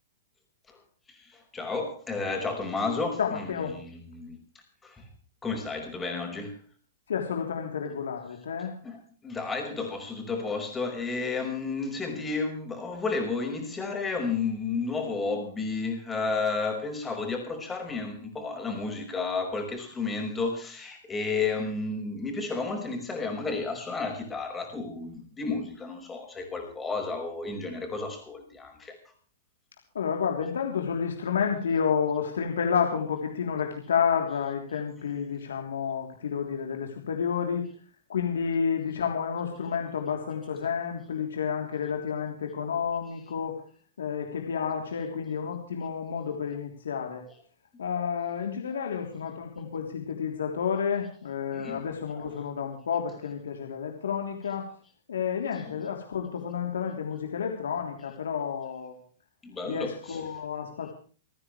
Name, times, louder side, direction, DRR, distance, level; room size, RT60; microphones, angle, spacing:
voice 1, 1.1-4.4 4.8-5.0 5.4-6.6 8.6-29.0 48.7-48.8 51.5-51.8 55.5-55.8 59.4-60.2, left 4 dB, 10° left, 3 dB, 5.3 m, -32 dB
voice 2, 3.2-3.7 7.1-8.7 29.9-37.7 38.1-43.6 44.0-47.2 47.8-54.7 55.1-58.9 59.6-60.9, left 7 dB, 90° left, 2 dB, 3.3 m, -30 dB
30.0 x 10.0 x 3.3 m, 0.42 s
hypercardioid pair, 140°, 0 cm